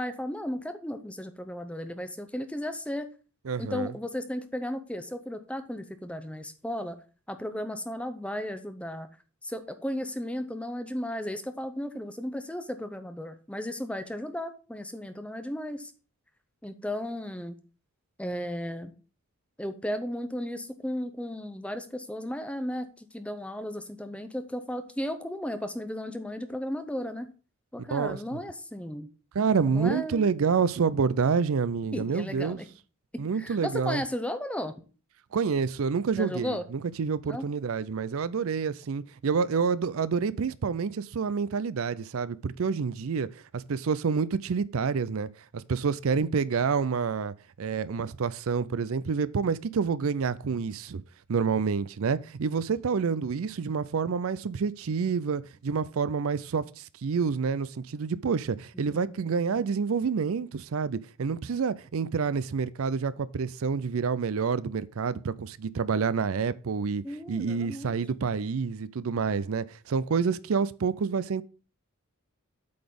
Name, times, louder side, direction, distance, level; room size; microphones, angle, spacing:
voice 1, 0.0-3.1 3.6-7.0 7.3-9.1 9.4-15.9 16.6-17.6 18.2-18.9 19.6-27.3 27.7-29.1 29.6-30.2 31.9-32.7 33.3-34.7 36.2-36.6 37.2-37.4 46.2-46.3 58.7-59.6 67.0-67.9, equal, 5° left, 0.7 m, -35 dB
voice 2, 3.5-3.9 27.9-28.4 29.3-32.6 33.2-34.0 35.3-51.0 51.3-67.0 67.3-71.4, right 5 dB, 70° right, 0.4 m, -28 dB
8.5 x 4.0 x 6.8 m
head